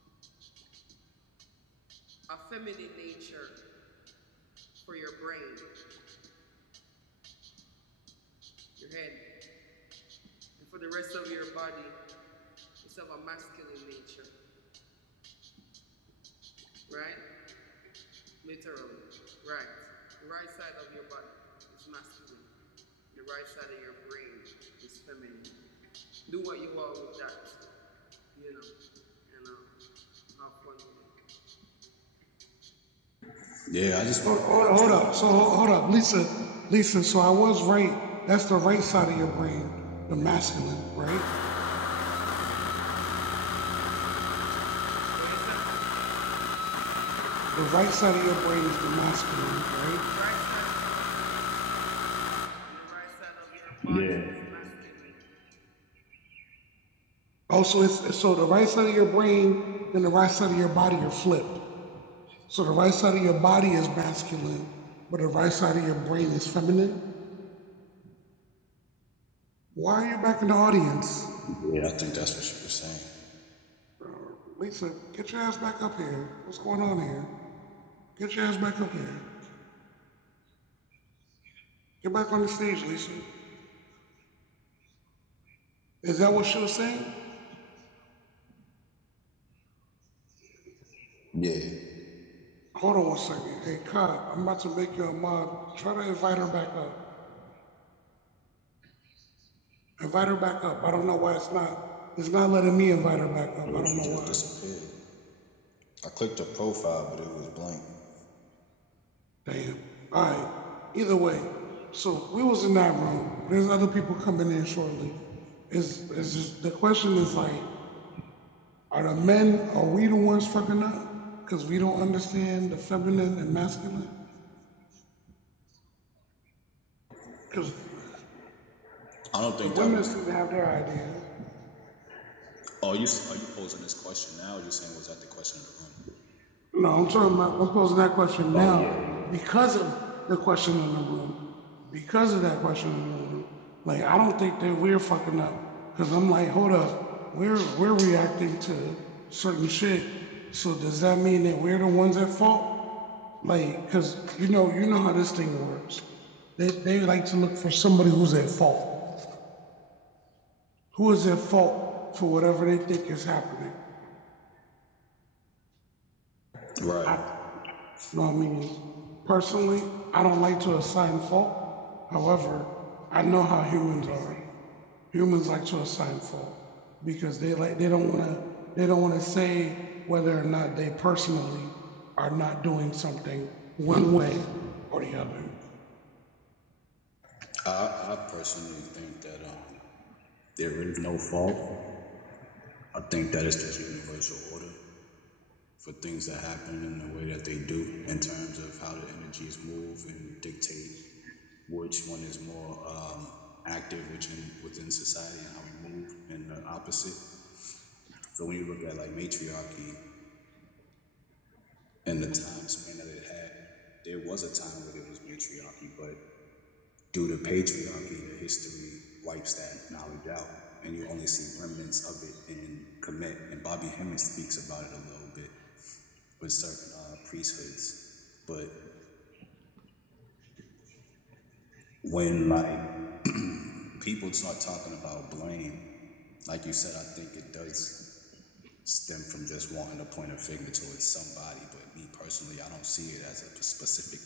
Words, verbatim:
a feminine nature for your brain, your head, and for the rest of your body, it's of a masculine nature, right? Literally, right. The right side of your body is masculine. The right side of your brain is feminine. Do what you want with that, you know, and uh, have fun with it. Yeah, I just want. Hold, hold up. So hold up, Lisa. Lisa. So I was right. That's the right side of your brain, the masculine, right? The right side of your brain is the masculine, right? The right side of your body is masculine. Oh, so it's so the right side of your brain and the right side of your body are flipped. So the right side of your body is masculine, but the right side of your brain is feminine. Why are you back in the audience? Yeah, I think that's what she was saying. Uh, Lisa, get your ass back up here. What's going on here? Get your ass back up here. Get back on the stage, Lisa. Is that what she was saying? Yeah. Hold on one second. Hey, Kai, I'm about to make you a mod. Try to invite her back up. Invite her back up. I don't know why it's not. It's not letting me invite her back up. I don't know why. Disappeared. I clicked her profile, but it was blank. Damn. All right. Either way, so we was in that room. There's other people coming in shortly. Is is just the question is like, are the men? Are we the ones fucking up because we don't understand the feminine and masculine? Because I don't think the women seem to have their idea. Oh, you are you posing this question now, or you saying was that the question in the room? No, I'm talking about. I'm posing that question oh, now yeah. because of the question in the room. Because of that question in the room, like I don't think that we're fucking up. Because I'm like, hold up, we're we're reacting to certain shit. So does that mean that we're the ones at fault? Like, because you know, you know how this thing works. They they like to look for somebody who's at fault. Who is at fault for whatever they think is happening? Right. I, you know what I mean? Personally, I don't like to assign fault. However, I know how humans are. Humans like to assign fault because they like they don't want to they don't want to say whether or not they personally are not doing something one way or the other. I, I personally think that um, there is no fault. I think that it's just universal order for things that happen in the way that they do in terms of how the energies move and dictate which one is more um, active within, within society and how we move, and the opposite. So when you look at like matriarchy and the time span that it had, there was a time where it was matriarchy, but due to patriarchy, the history wipes that knowledge out, and you only see remnants of it in Kemet, and Bobby Hemmett speaks about it a little bit with certain uh, priesthoods. But when like people start talking about blame, like you said, I think it does stem from just wanting to point a finger towards somebody, but me personally, I don't see it as a specific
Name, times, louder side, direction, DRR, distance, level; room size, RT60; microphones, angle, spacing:
voice 1, 0.2-0.8 1.9-3.5 4.6-6.2 6.7-6.8 7.2-7.6 8.1-8.2 8.4-9.5 9.9-12.2 12.6-14.3 14.7-14.8 15.2-15.8 16.2-19.7 20.1-27.8 28.1-32.7 43.9-46.2 49.5-55.6, right 5 dB, 80° right, 8 dB, 0.7 m, -45 dB
voice 2, 33.2-35.6 53.8-54.3 71.4-73.1 90.9-91.7 103.7-104.9 106.0-107.8 127.1-128.5 128.8-130.1 131.8-135.9 138.5-139.4 166.5-167.1 167.6-168.2 187.2-189.8 190.6-194.8 195.8-200.9 201.7-203.3 203.6-207.1 207.6-207.8 208.4-210.0 212.0-213.6 214.0-216.2 217.1-220.5 220.8-225.5 225.8-226.0 226.4-227.9 228.5-228.7 230.9-231.0 231.7-232.8 233.2-233.7 234.0-235.8 236.4-237.9 238.9-244.2, left 3 dB, 25° left, 6 dB, 0.6 m, -35 dB
voice 3, 34.2-36.3 36.7-38.0 38.3-39.7 40.1-41.3 47.2-50.0 56.4-56.5 57.5-59.6 59.9-61.5 62.5-64.7 65.1-67.0 69.8-71.3 74.0-77.3 78.2-79.2 82.0-83.2 86.0-87.1 92.7-96.9 100.0-101.8 102.2-104.4 109.5-109.8 110.1-110.5 110.9-111.5 111.9-115.4 115.7-117.6 118.9-121.1 121.5-124.1 127.5-128.1 129.6-131.2 136.7-138.9 139.3-139.9 140.3-141.3 141.8-143.5 143.8-145.6 145.9-147.0 147.3-149.0 149.3-150.1 150.5-152.7 153.4-156.0 156.6-158.9 160.9-161.8 162.1-163.7 167.1-167.2 168.1-168.8 169.3-171.6 172.1-172.7 173.1-174.4 175.1-176.5 177.0-178.4 178.8-179.8 180.1-181.7 182.2-183.5 183.8-185.6, right 4 dB, 50° right, 10 dB, 0.4 m, -25 dB
Brass instrument, 39.1-45.0, right 1 dB, 50° left, 2.0 m, -41 dB
sound 1, 41.1-52.5, left 5 dB, 70° left, 0.6 m, -31 dB
14.0 x 7.4 x 6.6 m, 2.8 s
head